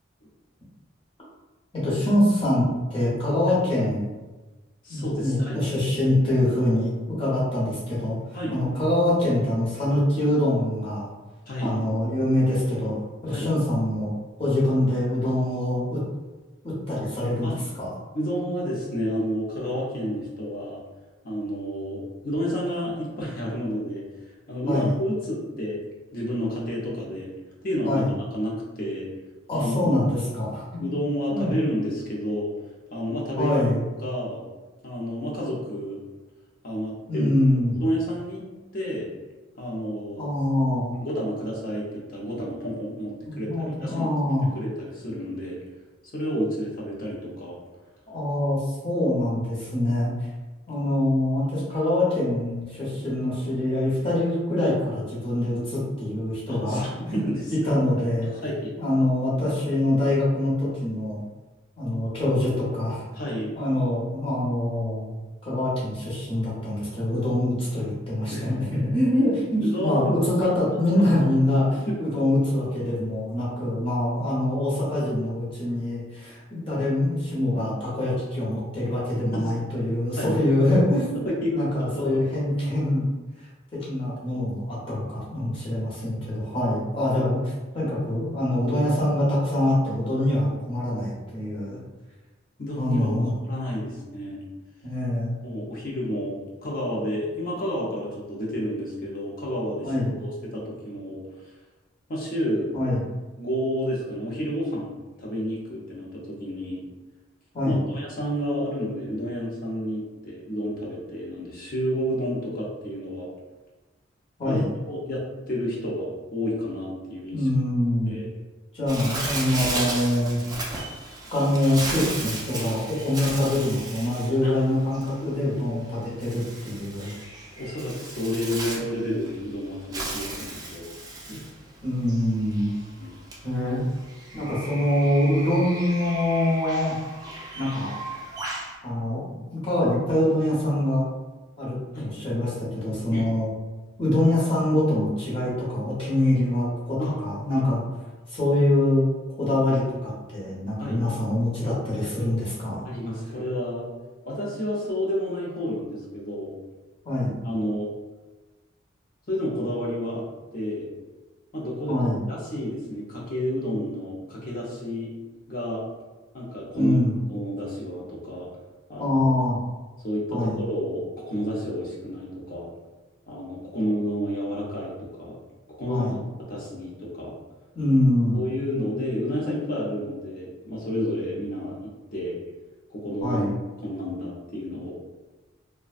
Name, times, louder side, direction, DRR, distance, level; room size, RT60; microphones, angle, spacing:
voice 1, 1.8-4.2 4.9-11.1 11.6-14.1 14.4-16.0 16.6-18.0 24.7-24.9 27.8-28.1 29.5-30.8 31.3-31.5 33.4-33.8 37.1-37.8 40.2-40.9 43.3-44.5 48.1-50.1 50.7-57.2 57.5-58.3 58.8-61.2 61.8-63.0 63.5-65.1 65.4-81.2 81.5-83.1 83.9-91.8 92.8-93.3 94.8-95.3 99.8-100.1 102.7-103.0 107.5-107.8 114.4-114.7 117.3-118.2 118.7-120.4 121.3-127.1 131.8-132.7 133.4-133.8 134.3-137.0 137.5-137.9 138.8-139.2 139.5-141.1 141.6-143.5 144.0-147.8 148.3-149.1 149.4-152.8 157.0-157.4 161.9-162.2 166.7-167.2 169.0-169.6 170.3-170.6 175.9-176.2 177.7-178.4 183.2-183.5, left 1 dB, 30° left, -8 dB, 0.9 m, -24 dB
voice 2, 4.8-5.6 8.3-8.6 11.5-11.8 13.3-13.5 17.4-17.6 18.1-20.8 21.2-24.0 24.5-25.8 26.1-27.3 27.6-28.0 28.3-29.1 29.5-29.9 30.8-32.5 32.9-33.6 34.0-34.4 34.8-36.0 36.6-37.3 37.7-38.4 38.7-39.1 39.6-40.3 41.0-45.6 46.1-47.6 56.5-57.8 58.4-58.7 63.1-63.5 68.3-68.5 69.6-70.1 71.0-71.1 71.9-72.0 79.3-79.5 80.2-80.4 81.2-82.2 92.6-93.1 93.4-94.4 95.4-99.9 100.2-101.2 102.1-102.7 103.4-106.8 107.6-113.3 114.4-117.5 118.1-118.3 124.4-124.5 127.6-130.8 131.3-131.4 132.6-132.7 133.0-133.2 141.9-142.1 143.1-143.2 147.0-147.1 150.8-151.1 152.8-153.9 154.3-156.5 157.4-157.9 159.3-160.2 160.5-160.9 161.5-162.0 162.3-165.1 165.5-165.8 166.3-167.0 167.3-168.5 168.9-169.2 170.0-172.7 173.3-175.4 175.8-176.1 176.5-177.3 178.3-182.4 182.9-183.4 183.8-184.9, equal, 45° left, -4 dB, 0.6 m, -30 dB
Bird, 118.9-138.7, right 2 dB, 20° right, 0.3 m, -35 dB
2.5 x 2.2 x 2.5 m, 1.2 s
head